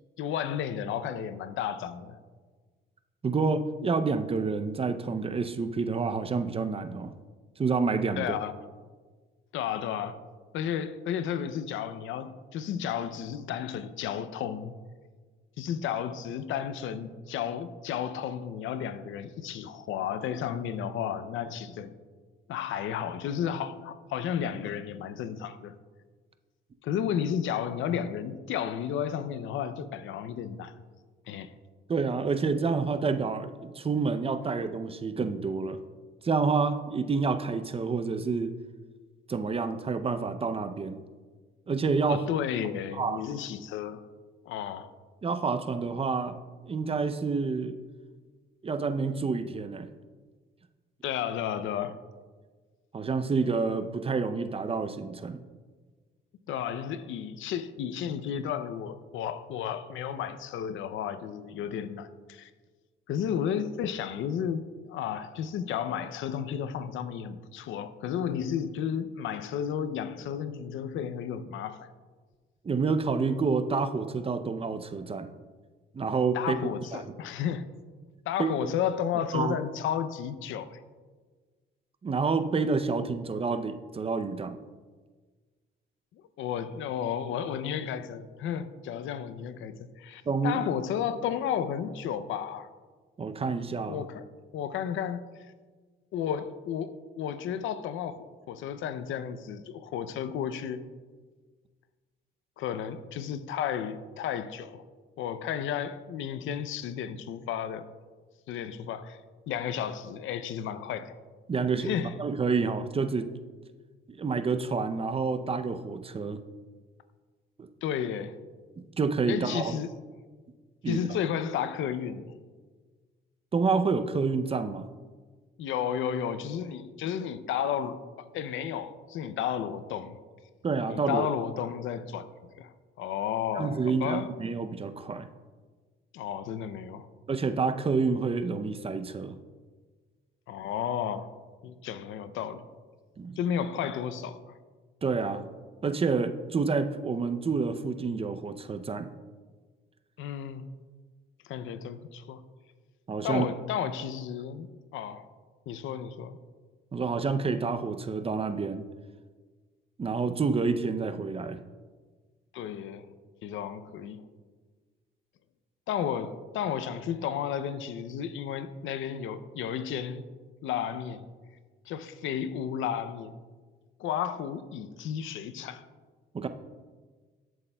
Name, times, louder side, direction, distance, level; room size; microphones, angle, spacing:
voice 1, 0.2-2.2 8.2-8.5 9.5-10.2 10.5-14.7 15.6-22.0 22.5-25.7 26.8-30.7 31.3-31.5 42.1-44.0 44.5-44.9 51.0-52.0 56.5-62.5 63.1-71.9 76.3-77.7 78.3-80.8 86.4-92.7 93.9-94.2 94.5-95.2 96.1-96.9 97.2-98.2 98.5-100.8 102.6-104.8 105.2-107.8 108.5-109.2 109.5-111.2 111.8-112.2 117.8-118.4 119.3-119.9 120.9-122.3 125.6-130.2 130.9-132.3 132.6-134.3 136.1-137.1 140.5-141.3 141.6-142.7 143.4-144.4 150.2-150.7 151.4-152.4 153.2-154.7 154.9-155.3 155.7-156.4 162.5-163.1 163.4-164.2 165.9-170.2 170.6-171.3 171.9-173.3 174.0-175.9, left 9 dB, 80° left, 0.5 m, -33 dB
voice 2, 3.2-7.1 7.6-8.3 31.9-35.8 36.2-38.5 39.3-41.0 41.7-42.2 42.9-43.2 45.2-46.4 46.6-47.7 48.6-49.9 52.9-55.4 72.6-75.3 75.9-76.6 76.9-77.0 78.4-78.7 79.3-79.6 82.0-84.6 90.3-90.6 93.2-94.0 111.5-111.9 112.2-113.3 114.1-116.4 117.6-117.7 119.0-119.8 120.8-121.0 123.5-124.9 130.6-131.3 133.6-135.3 137.3-139.4 143.2-143.4 145.0-145.5 145.8-149.1 153.1-153.5 156.9-158.9 160.0-161.6 176.3-176.5, right 4 dB, 30° right, 0.5 m, -28 dB
13.0 x 7.9 x 2.3 m
cardioid pair, 90°, 20 cm